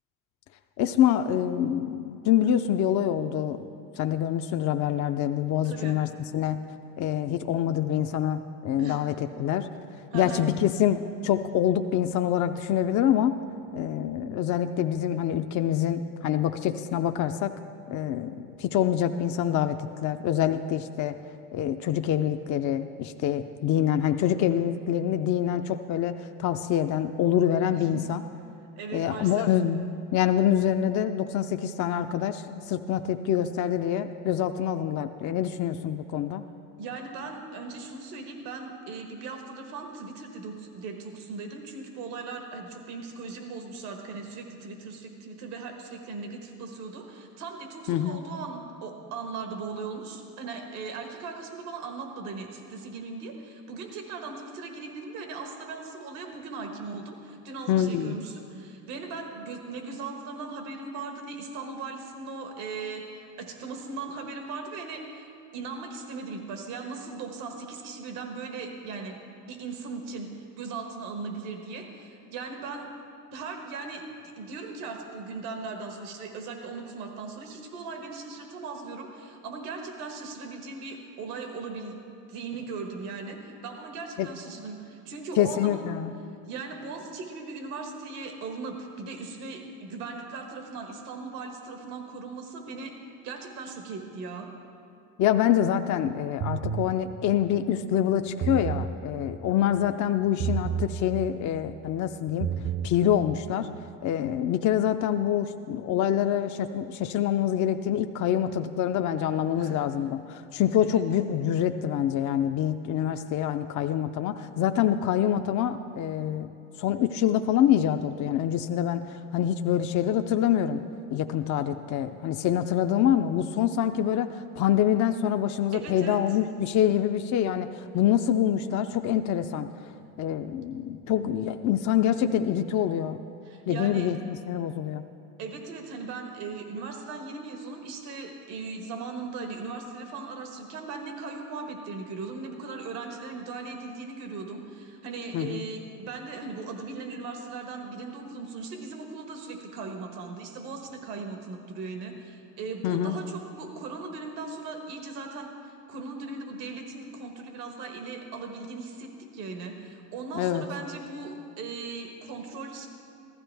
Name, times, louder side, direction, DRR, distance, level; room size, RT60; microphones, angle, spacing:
voice 1, 0.8-3.7 4.0-6.6 7.0-9.7 10.1-13.3 13.7-17.5 17.9-21.2 21.5-28.2 28.9-29.8 30.1-36.4 47.9-48.2 57.7-58.2 84.2-84.3 85.4-86.1 95.2-102.5 102.8-103.7 104.0-116.5 116.8-120.8 121.1-129.7 130.2-133.2 133.7-135.0 145.3-145.6 152.8-153.2 160.3-160.6, left 10 dB, 50° left, 7 dB, 0.5 m, -26 dB
voice 2, 5.6-6.0 8.8-9.0 10.1-10.4 27.7-28.1 28.8-29.5 36.8-65.3 65.5-69.2 69.5-72.9 73.3-82.0 82.3-85.8 86.5-92.9 93.2-94.5 109.5-109.8 110.8-111.0 125.7-126.2 133.4-134.1 135.4-162.9, right 4 dB, 80° right, 4 dB, 1.4 m, -38 dB
sound 1, 96.4-96.9 98.3-98.9 100.4-100.9 102.3-102.9, right 8 dB, 50° right, 0.7 m, -29 dB
15.0 x 13.0 x 3.4 m, 2.5 s
supercardioid pair, 80°, 39 cm